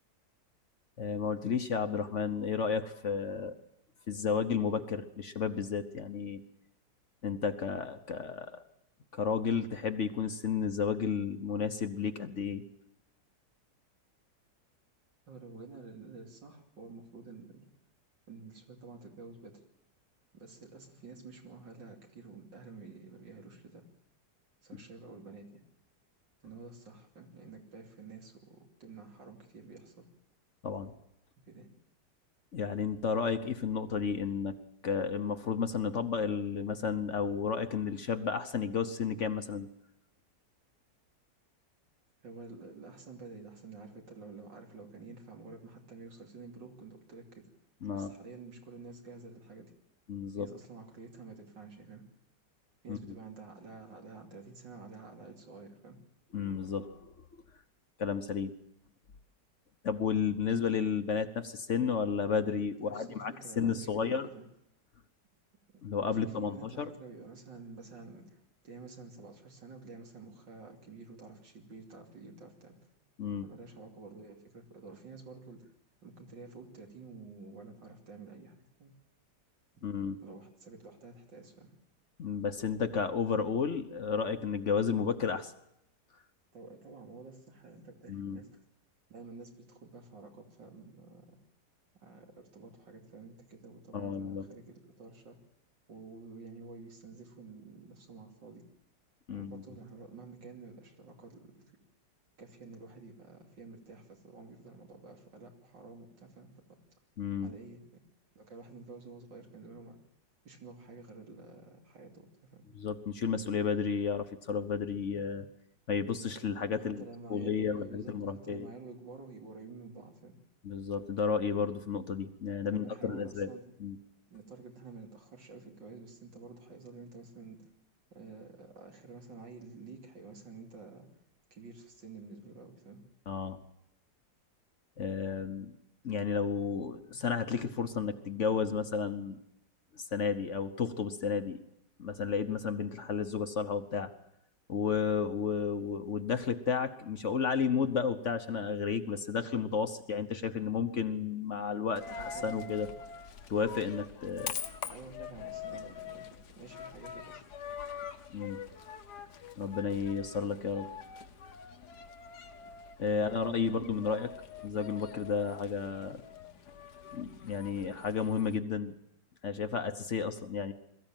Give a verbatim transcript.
آه، ما قلتليش يا عبد الرحمن، ايه رأيك في في الزواج المبكر للشباب بالذات؟ يعني انت ك ك كراجل تحب يكون السن الزواج المناسب ليك قد ايه؟ لو جينا لل- للصح هو المفروض إن إن الشباب طبعا تتجوز بدري. بس للأسف في ناس مش مؤهلة كتير ومن الأهل ما بي- ما بيأهلوش لده، سواء الشباب أو البنات يعني. إن هو ده الصح، فاهم؟ لأنك بتعيب في الناس وبتمنع حرام كتير بيحصل طبعا. وكده يعني. يعني انت رأيك ايه في النقطة دي، انك المفروض مثلا نطبق ال- مثلا، او رأيك ان الشاب احسن يتجوز سن كام مثلا؟ هو ال- الأحسن بدري، الأحسن عارف أنت، لو لو عارف لو كان ينفع مجرد ما حتى ما يوصل سن البلوغ كنت قلت لك كده. بس ما حاليا مش كل الناس جاهزة للحاجة دي. في ناس بالظبط. أصلا عقليتها ما تنفعش، فاهم؟ في ناس مم. بتبقى عندها عقلها عقلها عن ثلاثين سنة وعقلها عقل عيل صغير، فاهم؟ مم، بالظبط. كلام سليم. طب وبالنسبة للبنات نفس السن ولا بدري؟ نفس وعادي معاك الفكرة، السن لا مش الصغير كده. اللي هو قبل في ال في بنات على تمنتاشر؟ فكرة بيبقى مثلا مثلا تلاقيها مثلا سبعتاشر سنة وتلاقيها مثلا مخها كبير وتعرف تشيل بيت وتعرف تجيب وتعرف تعمل. امم. فملهاش علاقة برضه، هي الفكرة في الإدارة. في ناس برضه ممكن تلاقيها فوق التلاتين و- ولا بتعرف تعمل أي حاجة، فاهم؟ امم. لو واحدة سابت لوحدها تحتاس، فاهم؟ بس انت كاوفر اول رايك ان الجواز المبكر احسن؟ طبعا طبعا هو ده الصح. أنت بتعرف امم. الناس، دايما الناس بتدخل بقى في علاقات، فاهم؟ آه، ارتباط وحاجات، فاهم انت كده؟ اه، وطبعا ده بالظبط. خارج الإطار الشرعي. ويعني هو بيستنزفوا نفسهم على الفاضي. امم. وبرضه العلاقات مهما كان مبيبقاش العلاقة كافية إن الواحد يبقى فيها مرتاح، فطبعا بيفضل الموضوع بقى في قلق وحرام وبتاع، فاهم؟ فاللي هو على امم. إيه؟ لو كان الواحد متجوز وهو صغير كان زمانه ما- مش في دماغه حاجة غير ال- حياته وبتاع، فاهم؟ بالظبط، نشيل مسؤوليه بدري، يعرف يتصرف بدري، آه، ما يبصش للحاجات وحتى لما الطفوليه عياله والحاجات بالظبط، حتى لما المراهقيه. عياله يكبروا يبقوا قريبين من بعض، فاهم؟ بالظبط، ده رايي برضو في النقطه دي، يعني ده يعني من اكتر بنحاول الاسباب. أصلا مم. نتارجت إن احنا ما نتأخرش أوي في الجواز، بس أنت برضه هيظل إن أنت مثلا آه، آخر مثلا عيل ليك هيبقى مثلا أنت كبير في السن بالنسبة له أوي، فاهم؟ اه. آم، يعني لو سنه هتليك الفرصه انك تتجوز مثلا السنه دي او تخطب السنه دي، مثلا لقيت مثلا بنت الحلال الزوجه الصالحه وبتاع، و... و... و- والدخل بتاعك مش هقول عليه يموت بقى وبتاع عشان اغريك، بس دخل متوسط، يعني انت شايف ان ممكن مع الوقت تحسنه كده، توافق انك ت... أيوة قلت لك على السيناريو يعني، ماشي في الحاجات دي كده. مم. ربنا ييسر لك يا رب. آه، انا رايي برضو من رايك، الزواج المبكر ده حاجه، يعني حاجه مهمه جدا. انا شايفها اساسيه اصلا يعني.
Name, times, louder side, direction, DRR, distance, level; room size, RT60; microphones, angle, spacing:
voice 1, 1.0-3.5 4.1-6.4 7.2-8.6 9.1-12.6 30.6-30.9 32.5-34.5 34.8-39.7 47.8-48.1 50.1-50.5 52.9-53.0 56.3-57.1 58.0-58.5 59.8-64.3 65.8-66.9 73.2-73.5 79.8-80.2 82.2-85.5 88.1-88.4 93.9-94.5 99.3-99.6 107.2-107.5 112.8-115.5 115.9-117.0 117.3-118.7 120.6-123.5 123.8-124.0 133.3-133.6 135.0-135.8 136.0-139.4 139.9-141.6 142.0-144.1 144.7-152.9 153.5-154.5 158.3-158.6 159.6-160.9 163.0-164.3 164.6-166.2 167.1-168.9 169.4-170.7, left 6 dB, 50° left, 9 dB, 1.1 m, -32 dB
voice 2, 15.3-17.7 18.3-19.5 20.3-23.8 24.6-25.6 26.4-30.1 31.5-31.7 42.2-47.5 47.9-49.7 50.4-52.0 52.8-56.0 62.8-64.4 65.7-65.8 66.1-72.8 73.4-75.7 76.0-78.9 79.7-79.9 80.2-81.7 86.5-88.6 89.1-91.3 91.9-95.4 95.9-98.6 99.3-101.6 102.4-106.8 107.4-108.0 108.4-110.0 110.5-112.6 116.7-120.4 122.6-123.6 124.3-127.7 128.1-131.1 131.5-133.0 152.2-152.9 154.9-157.4 163.2-164.2 164.4-164.7 165.0-165.1, right 4 dB, 85° right, 1 dB, 3.5 m, -50 dB
Coin (dropping), 151.9-168.6, left 7 dB, 70° left, 1.6 m, -45 dB
22.0 x 14.5 x 9.1 m, 0.83 s
omnidirectional pair, 1.9 m